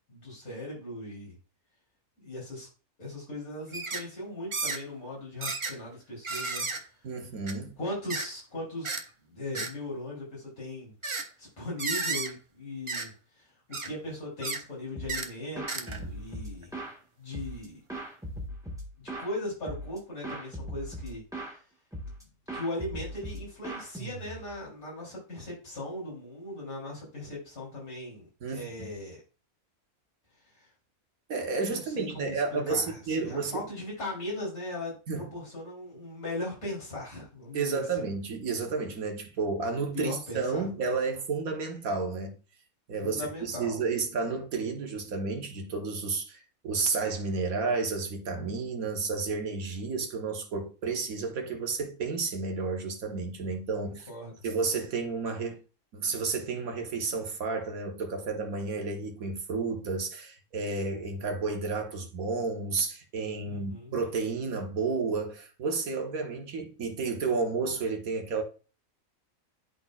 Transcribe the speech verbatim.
do cérebro e, e essas, essas coisas elas influenciam muito também no modo de raciocinar das pessoas, né? Uhum. Quantos, quantos é, neurônios a pessoa tem disponível e, e o que a pessoa tem disponível de alimento e de, de coisas para o corpo, né? Também são coisas que, que o alimento ele influencia, né? na, na nossa percepção do mundo, na nossa percepção também. Uhum. É, é justamente, né? Você ter, assim, você... A falta de vitaminas, né? Ela proporciona um melhor pensar. Exatamente, assim. Exatamente, né? Tipo, a nutrição, ela é fundamental, né? É, você precisa estar nutrido justamente de todos os, os sais minerais, as vitaminas, as energias que o nosso corpo precisa para que você pense melhor justamente, né? Então, se você tem uma re- se você tem uma refeição farta, né? O teu café da manhã ele é rico em frutas, é, em carboidratos bons, em Uhum. proteína boa, você obviamente, e tem o teu almoço, ele tem aquela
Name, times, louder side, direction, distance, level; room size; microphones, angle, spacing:
voice 1, 0.1-1.4 2.2-2.7 3.0-6.7 7.8-9.0 9.3-10.9 11.4-16.8 17.2-17.8 19.0-21.2 22.5-29.2 30.5-30.7 31.6-38.0 39.9-40.7 43.0-43.8 53.8-54.3 63.4-64.0, left 1 dB, 85° left, 3.8 m, -38 dB
sound 1, 3.7-4.0 4.5-4.8 5.4-5.7 6.2-6.8 7.5-7.6 8.1-8.3 8.8-9.0 9.5-9.7 11.0-11.3 11.8-12.3 12.9-13.1 13.7-13.9 14.4-14.6 15.1-15.3 15.7-16.1 16.6-16.7, right 4 dB, 40° right, 0.4 m, -33 dB
voice 2, 7.0-7.7 28.4-28.9 31.3-33.6 35.1-35.3 37.5-42.4 42.9-54.1 54.4-55.6 55.9-68.4, right 4 dB, 85° right, 1.6 m, -31 dB
sound 2, 15.0-15.3 15.6-17.0 17.3-19.3 19.7-20.0 20.2-21.6 21.9-22.2 22.5-24.6, right 1 dB, 5° right, 1.4 m, -39 dB
11.0 x 4.1 x 2.4 m
omnidirectional pair, 1.4 m